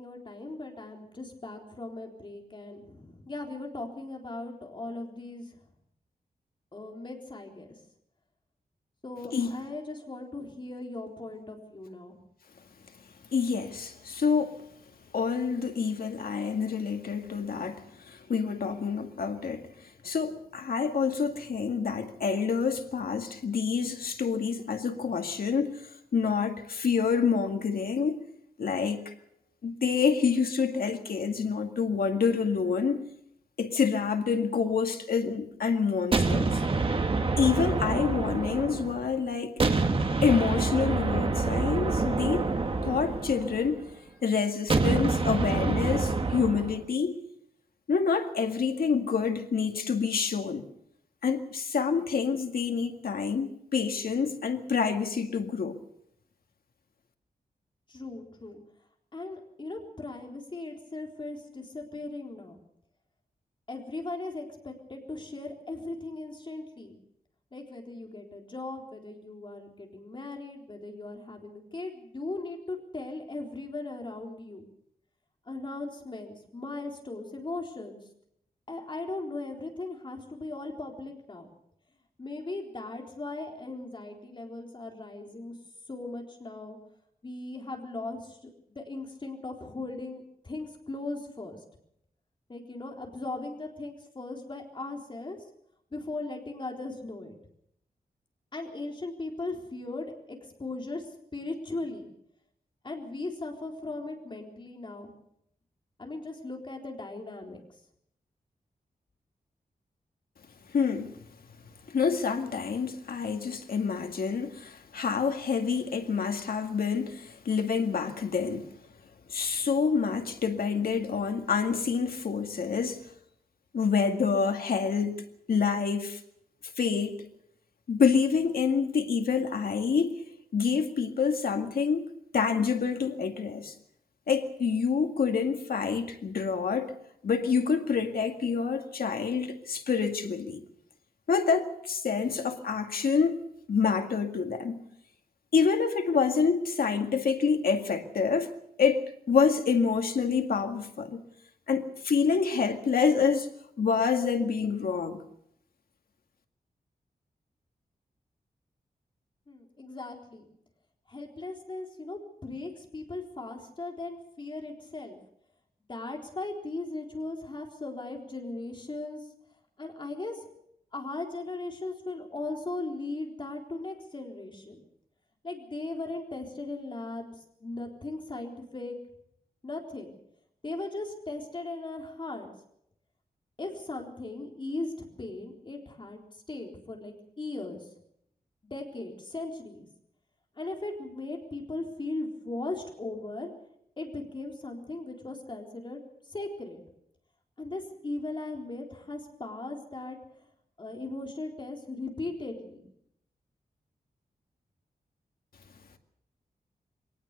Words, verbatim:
your time, but I'm just back from a break, and yeah, we were talking about all of these uh, myths, I guess. So I just want to hear your point of view now. Yes. So all the evil eye related to that, we were talking about it. So I also think that elders passed these stories as a caution, not fear mongering. Like they used to tell kids not to wander alone. It's wrapped in ghosts and, and monsters. Even eye warnings were like emotional road signs. They taught children resistance, awareness, humility. No, not everything good needs to be shown. And some things they need time, patience, and privacy to grow. True, true. And you know, privacy itself is disappearing now. Everyone is expected to share everything instantly. Like whether you get a job, whether you are getting married, whether you are having a kid, you need to tell everyone around you. Announcements, milestones, emotions. I, I don't know, everything has to be all public now. Maybe that's why anxiety levels are rising so much now. We have lost the instinct of holding things close first, like you know absorbing the things first by ourselves before letting others know it. And ancient people feared exposure spiritually, and we suffer from it mentally now. I mean, just look at the dynamics. You know, sometimes I just imagine how heavy it must have been living back then. So much depended on unseen forces, weather, health, life, fate. Believing in the evil eye gave people something tangible to address. Like you couldn't fight drought, but you could protect your child spiritually. But that sense of action mattered to them. Even if it wasn't scientifically effective, it was emotionally powerful. And feeling helpless is worse than being wrong. Hmm, exactly. Helplessness, you know, breaks people faster than fear itself. That's why these rituals have survived generations, and I guess our generations will also lead that to next generation. Like they weren't tested in labs, nothing scientific, nothing. They were just tested in our hearts. If something eased pain, it had stayed for like years, decades, centuries. And if it made people feel washed over, it became something which was considered sacred. And this evil eye myth has passed that uh, emotional test repeatedly.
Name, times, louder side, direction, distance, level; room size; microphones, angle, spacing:
voice 1, 0.0-5.6 6.7-7.7 9.0-12.2 57.9-58.6 59.1-62.6 63.7-67.0 67.5-74.6 75.5-78.0 78.7-81.5 82.2-85.5 85.9-86.8 87.2-91.6 92.5-95.4 95.9-97.4 98.5-101.1 101.3-102.1 102.8-105.1 106.0-107.6 159.5-160.4 161.1-165.2 165.9-169.2 169.8-170.5 170.9-174.8 175.4-177.3 177.6-179.0 179.6-180.1 180.6-182.5 183.6-184.9 185.2-186.2 186.5-187.8 188.7-189.9 190.6-193.5 194.0-196.0 196.3-196.8 197.6-200.2 200.8-202.8, left 2 dB, 30° left, 3.9 m, -38 dB
voice 2, 13.3-14.5 15.1-19.7 20.0-25.7 26.1-28.2 28.6-29.1 29.6-33.0 33.6-36.6 37.4-39.5 40.2-42.5 42.8-43.8 44.2-47.1 47.9-50.6 51.2-55.8 110.7-111.2 111.9-118.7 119.3-123.0 123.7-126.2 126.8-127.2 127.9-130.2 130.5-132.1 132.3-133.7 134.3-136.9 137.2-140.6 141.3-143.4 143.7-144.8 145.5-148.5 148.8-149.0 149.3-151.2 151.7-153.5 153.8-155.2, left 5 dB, 75° left, 2.1 m, -27 dB
sound 1, 36.1-39.1 39.6-43.8 44.7-46.8, right 3 dB, 35° right, 2.0 m, -27 dB
23.0 x 18.5 x 6.8 m
wide cardioid pair, 140°, 15 cm